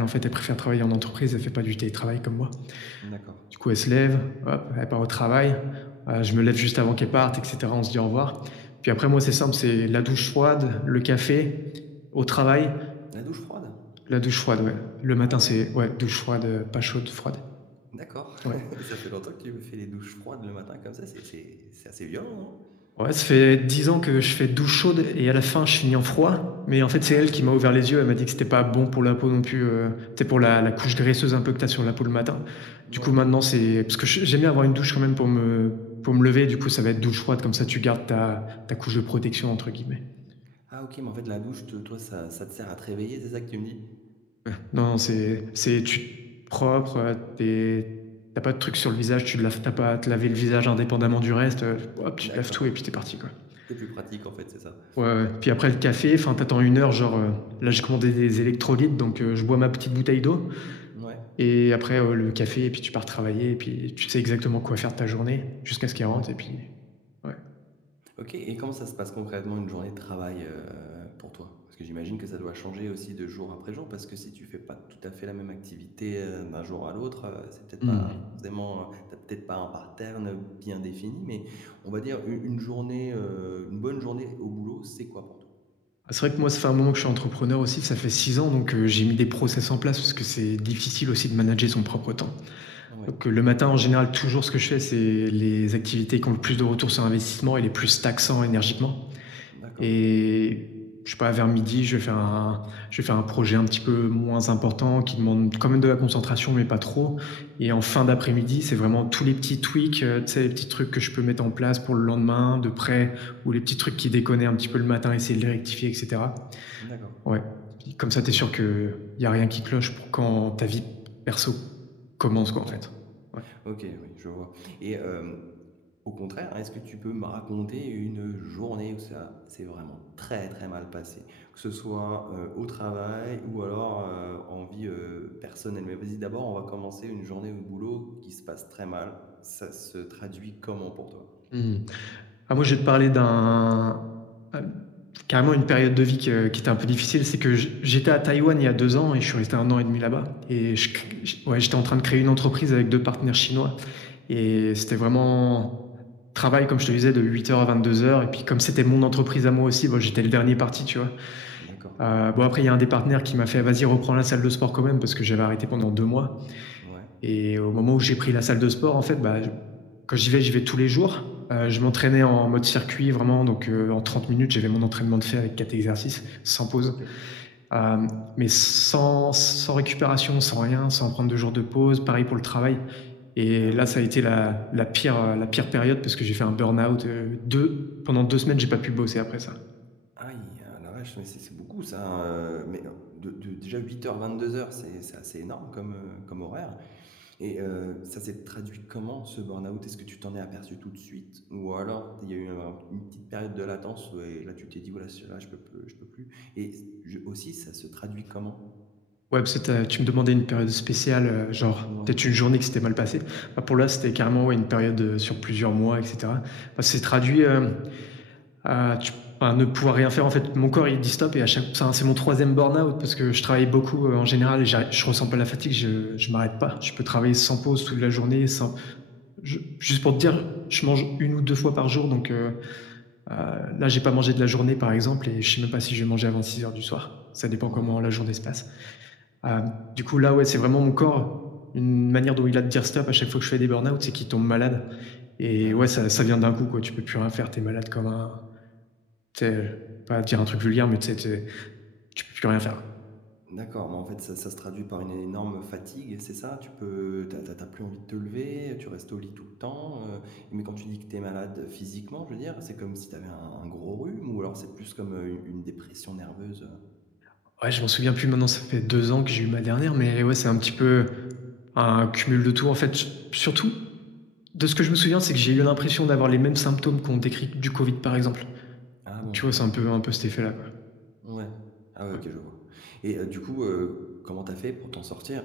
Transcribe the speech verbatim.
En fait, elle préfère travailler en entreprise, elle fait pas du télétravail comme moi. D'accord. Du coup, elle se lève, hop, elle part au travail. Heu, je me lève juste avant qu'elle parte et cetera, on se dit au revoir. Puis après moi, c'est simple, c'est la douche froide, le café, au travail. La douche froide? La douche froide, ouais. Le matin, c'est ouais, douche froide, heu, pas chaude, froide. D'accord. Ouais. Ça fait longtemps que tu me fais les douches froides le matin comme ça, c'est c'est c'est assez violent, non? Ouais, ça fait dix ans que je fais douche chaude et à la fin, je finis en froid. Mais en fait, c'est elle qui m'a ouvert les yeux. Elle m'a dit que c'était pas bon pour la peau non plus, heu, tu sais, pour la la couche graisseuse un peu que tu as sur la peau le matin. Du coup, Ouais. maintenant, c'est parce que j j'aime bien avoir une douche quand même pour me pour me lever. Du coup, ça va être douche froide, comme ça tu gardes ta ta «couche de protection» entre guillemets. Ah OK, mais en fait la douche te toi ça ça te sert à te réveiller, c'est ça que tu me dis? Ouais. Non, non, c'est c'est tu propre, heu, tu es tu as pas de trucs sur le visage, tu te laves tu as pas à te laver le visage indépendamment du reste, heu, hop, tu te laves tout D'accord. et puis tu es parti, quoi. C'est plus pratique en fait, c'est ça? Ouais, ouais. Puis après le café, enfin, tu attends une heure genre, heu, là j'ai commandé des électrolytes donc heu, je bois ma petite bouteille d'eau Ouais. et après, heu, le café et puis tu pars travailler et puis tu sais exactement quoi faire de ta journée jusqu'à ce qu'elle rentre et puis ouais. OK et comment ça se passe concrètement une journée de travail, heu, pour toi? Parce que j'imagine que ça doit changer aussi de jour après jour, parce que si tu fais pas tout à fait la même activité, heu, d'un jour à l'autre, heu, c'est peut-être pas Mmh. forcément, heu, tu as peut-être pas un pattern bien défini, mais on va dire u une journée, heu, une bonne journée au boulot, c'est quoi pour toi? Ah, c'est vrai que moi, ça fait un moment que je suis entrepreneur aussi, ça fait six ans donc heu, j'ai mis des process en place parce que c'est difficile aussi de manager son propre temps. Ouais. Donc heu, le matin, en général, toujours ce que je fais, c'est les activités qui ont le plus de retour sur investissement et les plus taxants énergiquement D'accord. et je sais pas, vers midi, je vais faire un je vais faire un projet un petit peu moins important qui demande quand même de la concentration, mais pas trop et en fin d'après-midi, c'est vraiment tous les petits tweaks, heu, tu sais, les petits trucs que je peux mettre en place pour le lendemain, de près ou les petits trucs qui déconnaient un petit peu le matin, essayer de les rectifier et cetera. D'accord. Ouais, puis comme ça, tu es sûr qu'il y a rien qui cloche pour quand ta vie perso commence quoi, en fait. D'accord. Ouais. OK, oui, je vois et hem, au contraire, est-ce que tu peux me raconter une journée où ça s'est vraiment très, très mal passé? Que ce soit, heu, au travail ou alors, heu, en vie, heu, personnelle? Mais vas-y, d'abord, on va commencer une journée au boulot qui se passe très mal. Ça se traduit comment pour toi? Mmh. Ah moi, je vais te parler d'un hem, carrément une période de vie que qui était un peu difficile. C'est que j j'étais à Taïwan il y a deux ans et je suis resté un an et demi là-bas et je c j ouais, j'étais en train de créer une entreprise avec deux partenaires chinois et c'était vraiment travail, comme je te disais, de huit heures à vingt-deux heures et puis comme c'était mon entreprise à moi aussi, bah, j'étais le dernier parti, tu vois? D'accord. Heu, bon après il y a un des partenaires qui m'a fait: «Vas-y reprends la salle de sport quand même» parce que j'avais arrêté pendant deux mois Ouais. et au moment où j'ai pris la salle de sport, en fait, bah, j quand j'y vais, j'y vais tous les jours. Heu, je m'entraînais en mode circuit vraiment donc heu, en trente minutes, j'avais mon entraînement de fait avec quatre exercices, sans pause. OK. Hem, mais sans sans récupération, sans rien, sans prendre de jours de pause. Pareil pour le travail et Ah là, oui. ça a été la la pire, heu, la pire période parce que j'ai fait un burn-out, heu, deux pendant deux semaines, j'ai pas pu bosser après ça. Aïe, ah la vache, mais c'est c'est beaucoup ça, heu, mais, heu, de de déjà huit heures vingt-deux heures, c'est c'est assez énorme comme, heu, comme horaire et heu, ça s'est traduit comment ce burn-out? Est-ce que tu t'en es aperçu tout de suite? Ou alors il y a eu un une petite période de latence, ouais et là tu t'es dit: «Voilà, ce là je peux peu je peux plus» et s je aussi ça se traduit comment? Ouais, parce que tu tu me demandais une période spéciale, heu, genre Ouais. peut-être une journée qui s'était mal passée. Bah, pour là, c'était carrément, ouais, une période, heu, sur plusieurs mois et cetera. Bah, c'est traduit, hem, à tu à ne pouvoir rien faire en fait. Mon corps, il dit stop et à chaque enfin, c'est mon troisième burn-out parce que je travaille beaucoup, heu, en général et j'arri je ressens pas la fatigue, je je m'arrête pas. Je peux travailler sans pause toute la journée, sans je juste pour te dire, je mange une ou deux fois par jour donc heu heu, là, j'ai pas mangé de la journée, par exemple et je sais même pas si je vais manger avant six heures du soir. Ça dépend comment Ouais. la journée se passe. Hem, du coup, là, ouais, c'est vraiment mon corps, une manière dont il a de dire stop à chaque fois que je fais des burn-out, c'est qu'il tombe malade et ouais, ça D'accord. ça vient d'un coup, quoi. Tu peux plus rien faire, tu es malade comme un tu sais, pas dire un truc vulgaire, mais tu sais, tu es tu peux plus rien faire. D'accord, mais en fait ça ça se traduit par une énorme fatigue, c'est ça? Tu peux tu as tu as tu as plus envie de te lever, tu restes au lit tout le temps, heu, mais quand tu dis que tu es malade physiquement, je veux dire, c'est comme si tu avais un un gros rhume ou alors c'est plus comme, heu, une une dépression nerveuse, heu? Ouais, je m'en souviens plus maintenant, ça fait deux ans que j'ai eu ma dernière, mais ouais, c'est un petit peu un cumul de tout, en fait. Surtout, de ce que je me souviens, c'est que j'ai eu l'impression d'avoir les mêmes symptômes qu'on décrit du covid, par exemple. Ah Tu vois, bon? c'est un peu un peu cet effet-là, quoi. Ouais. Ah ouais, OK, Ouais. je vois et heu, du coup, heu, comment tu as fait pour t'en sortir?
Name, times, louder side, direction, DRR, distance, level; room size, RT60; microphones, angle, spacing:
voice 1, 0.0-3.1 3.6-11.5 12.1-12.7 14.1-17.4 18.4-18.6 23.0-35.7 36.0-38.4 38.7-40.0 44.5-46.0 46.5-47.8 48.4-53.3 55.0-60.8 61.4-66.6 67.2-67.4 77.8-78.1 86.1-92.9 93.2-99.5 99.8-100.6 101.1-116.9 117.3-117.4 118.0-120.8 121.3-121.6 122.2-122.7 123.3-123.4 141.5-142.2 142.5-144.0 144.5-144.9 145.3-155.7 156.4-161.7 162.0-166.8 167.2-169.5 170.1-171.2 171.5-177.4 177.7-183.0 183.4-187.7 188.1-189.6 209.3-218.2 218.6-219.1 219.4-228.9 229.4-230.4 230.7-232.9 233.3-237.1 237.3-239.1 239.4-241.3 241.7-248.4 249.3-249.7 250.1-251.7 252.3-252.8 267.6-271.1 271.7-273.8 274.5-278.4 279.3-280.7, left 5 dB, 75° left, 14 dB, 0.3 m, -23 dB
voice 2, 3.0-3.4 8.9-9.1 13.1-13.8 15.2-15.5 17.9-22.5 27.0-27.4 32.8-33.1 40.7-43.8 52.2-52.7 53.7-55.0 60.9-61.2 66.0-66.2 68.2-71.5 71.8-78.1 78.4-85.2 92.9-93.1 99.5-99.9 107.6-107.9 116.8-117.1 118.2-118.4 122.6-122.8 123.4-125.4 126.1-139.1 139.4-141.2 151.0-151.3 161.6-162.0 166.8-167.1 171.6-171.8 176.8-177.1 183.6-183.9 190.2-201.2 201.5-205.5 205.7-205.9 206.2-208.6 211.9-212.2 230.2-230.4 234.3-234.4 237.7-238.0 245.6-245.8 253.5-266.8 279.1-279.7 281.2-281.5 281.9-285.4, right 3 dB, 50° right, 10 dB, 0.4 m, -36 dB
7.7 x 7.1 x 3.3 m, 1.4 s
head